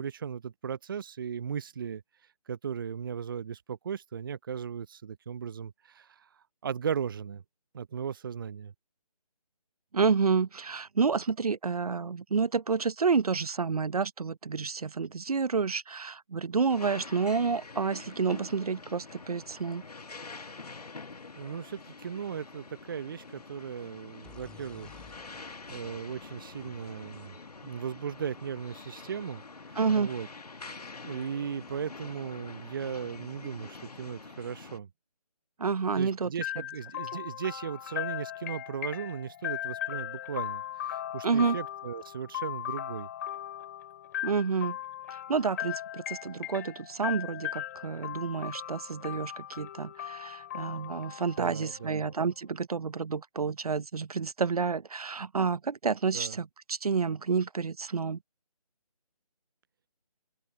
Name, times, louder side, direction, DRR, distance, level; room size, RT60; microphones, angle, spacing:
voice 1, 0.0-2.0 2.5-6.3 6.6-7.4 7.7-8.7 21.4-25.0 25.3-27.4 27.6-30.3 31.0-34.9 36.0-43.1 51.4-52.1 56.1-56.4, right 7 dB, 35° right, 0.7 m, -37 dB
voice 2, 9.9-19.8 29.8-30.1 35.6-36.3 41.2-41.6 44.2-44.8 45.1-58.2, right 5 dB, 70° right, 0.8 m, -29 dB
sound 1, 16.7-34.8, left 4 dB, 75° left, 1.5 m, -46 dB
sound 2, 24.2-27.9, left 6 dB, 5° left, 2.2 m, -56 dB
sound 3, 36.4-52.2, left 12 dB, 25° left, 2.7 m, -38 dB
open air
figure-of-eight pair, 155°, 20 cm